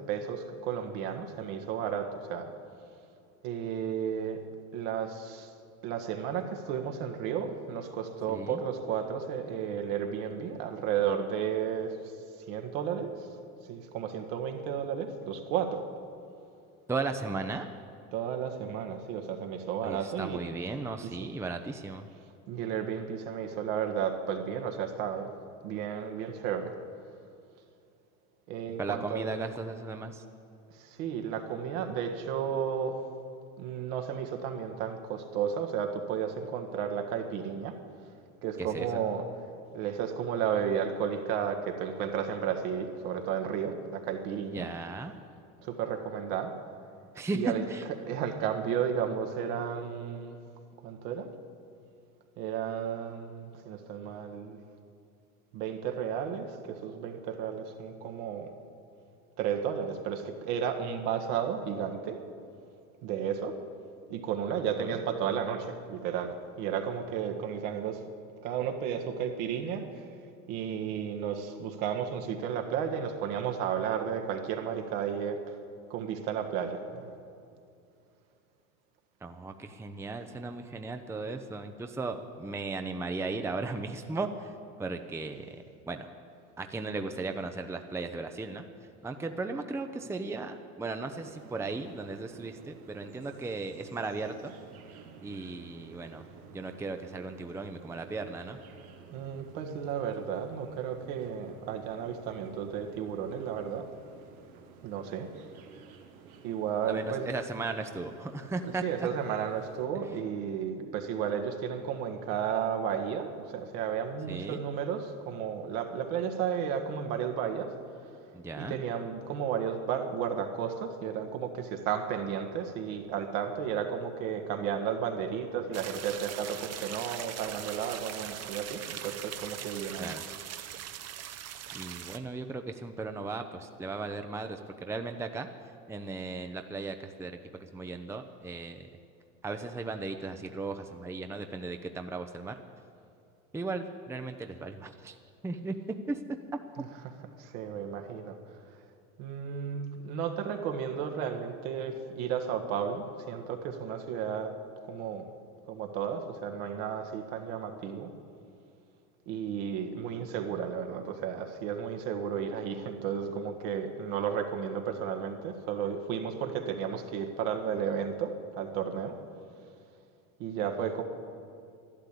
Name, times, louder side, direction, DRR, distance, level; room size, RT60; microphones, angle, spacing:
voice 1, 0.0-2.5 3.4-4.4 4.7-5.5 5.8-12.0 12.5-13.3 13.7-15.8 18.1-20.4 22.5-25.3 25.6-26.7 28.5-29.3 30.8-33.0 33.6-37.8 38.4-39.2 39.7-44.7 45.6-46.5 47.3-47.6 48.1-50.4 50.8-51.3 52.4-54.6 55.5-58.5 59.4-62.2 63.0-63.5 64.1-68.0 68.4-70.0 70.5-75.4 75.9-77.1 99.1-103.9 104.8-105.3 106.4-107.3 108.6-117.7 118.6-130.1 146.8-146.9 147.4-148.4 149.2-154.5 154.9-155.2 155.7-158.1 159.3-169.2 170.4-171.0, right 8 dB, 65° right, 5 dB, 1.7 m, -33 dB
voice 2, 8.3-8.6 16.9-17.7 19.8-22.1 28.8-30.2 38.6-39.0 44.4-45.1 47.1-47.9 64.8-65.0 79.2-84.5 84.8-86.1 86.6-88.6 89.0-94.5 95.2-96.2 96.5-98.6 106.9-108.8 109.9-110.0 114.3-114.6 118.3-118.8 130.0-130.2 131.7-135.5 135.9-138.9 139.4-142.5 143.5-145.2 145.4-145.8 146.1-146.2 170.8-170.9, right 3 dB, 5° right, 7 dB, 0.7 m, -36 dB
sound 1, 91.1-109.9, right 6 dB, 85° right, 1.6 m, -53 dB
sound 2, 125.7-132.2, right 10 dB, 40° right, 0.8 m, -41 dB
12.0 x 11.5 x 8.4 m, 2.6 s
supercardioid pair, 100°, 42 cm